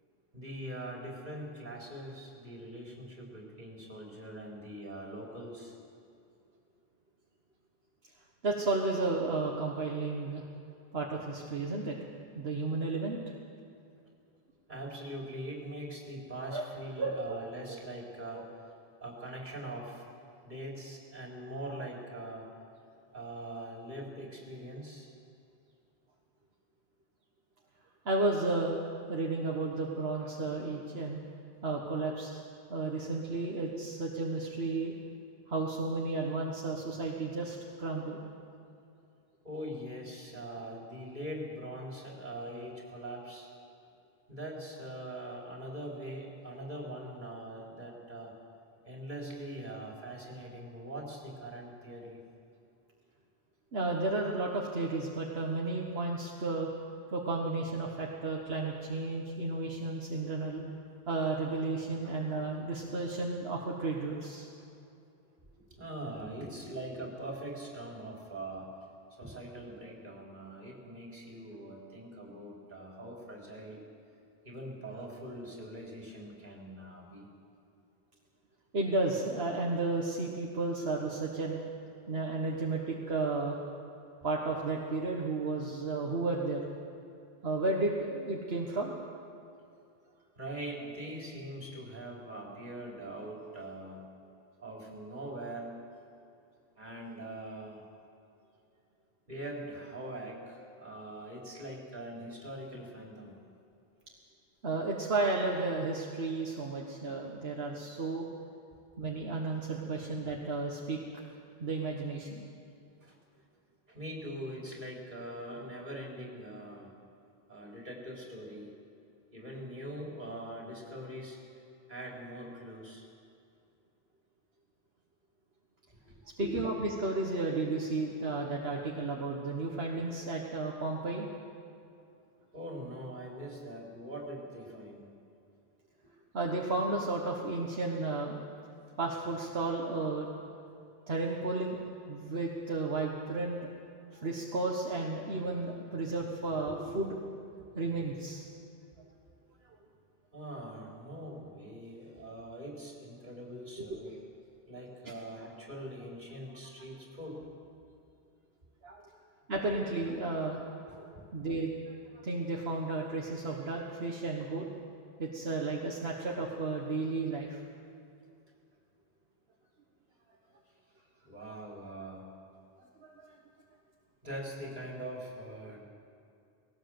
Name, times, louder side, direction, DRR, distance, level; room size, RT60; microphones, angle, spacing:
voice 1, 0.3-5.8 14.7-18.5 19.0-20.0 20.4-22.5 23.1-25.1 39.4-43.5 44.3-48.3 48.8-52.2 62.0-62.1 65.7-68.7 69.2-73.8 74.4-77.3 90.4-94.0 94.6-95.8 96.8-97.8 99.3-103.4 113.0-113.2 113.9-116.9 117.5-118.7 119.3-121.4 121.9-123.1 125.9-126.7 132.5-135.1 146.7-147.0 147.6-147.7 150.3-154.1 154.7-157.4 160.9-161.5 171.2-172.3 174.2-175.9, right 1 dB, 50° right, -2 dB, 4.1 m, -42 dB
voice 2, 8.4-10.4 10.9-12.0 12.4-13.3 16.5-16.6 17.0-17.4 17.7-17.8 28.1-28.8 29.1-31.2 31.6-32.4 32.7-34.9 35.5-38.2 53.7-56.7 57.1-60.6 61.1-64.5 78.7-81.6 82.1-83.6 84.2-86.6 87.4-89.0 104.6-108.3 109.0-111.2 111.6-112.4 126.4-131.3 136.3-138.4 139.0-140.3 141.1-141.8 142.1-143.6 144.1-147.2 147.8-148.5 153.8-153.9 158.8-159.0 159.5-160.6 160.9-164.7 165.2-167.6 173.0-173.3, right 3 dB, 75° right, -1 dB, 1.7 m, -33 dB
19.0 x 18.0 x 7.8 m, 2.5 s
omnidirectional pair, 1.0 m